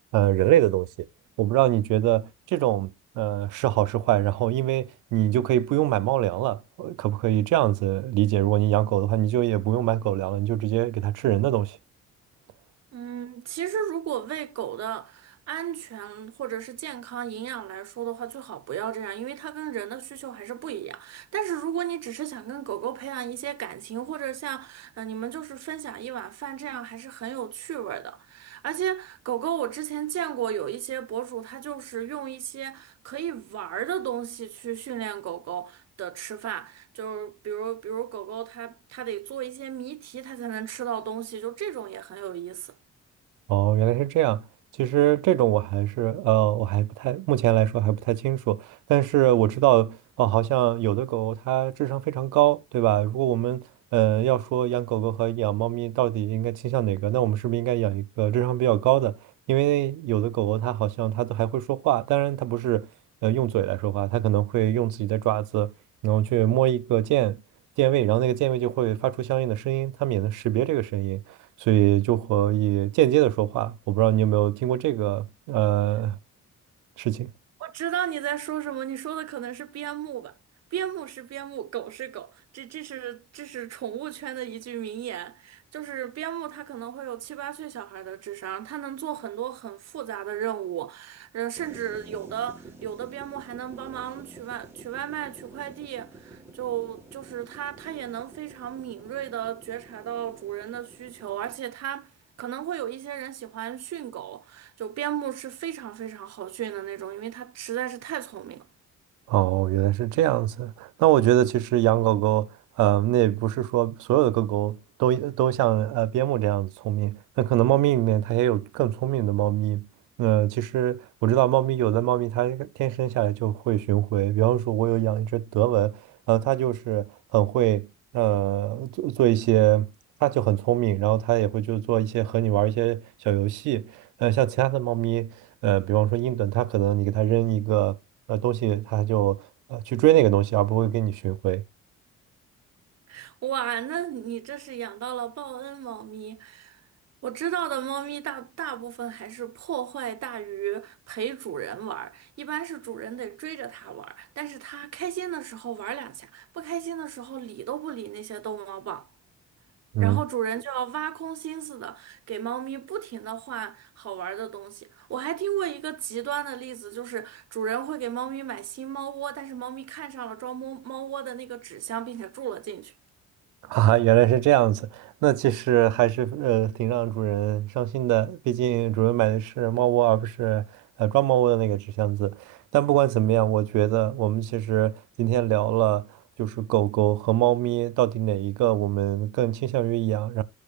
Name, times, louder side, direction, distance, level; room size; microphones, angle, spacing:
voice 1, 0.1-1.1 1.4-11.8 43.5-44.4 44.8-53.6 53.9-59.2 59.5-62.9 63.2-65.7 66.0-67.4 67.8-71.2 71.6-76.2 77.0-77.3 109.3-112.5 112.8-119.9 120.2-126.0 126.3-127.1 127.3-127.9 128.1-129.9 130.2-135.3 135.6-138.0 138.3-141.6 159.9-160.2 173.7-180.6 181.0-186.1 186.4-190.4, right 14 dB, 90° right, 0.6 m, -23 dB
voice 2, 12.9-42.7 77.6-80.4 80.7-102.1 102.4-108.7 143.1-146.8 147.2-159.1 160.0-172.9, right 11 dB, 60° right, 0.8 m, -34 dB
sound 1, 91.5-101.6, right 3 dB, 5° right, 1.9 m, -48 dB
13.0 x 5.0 x 2.4 m
cardioid pair, 90°, 30 cm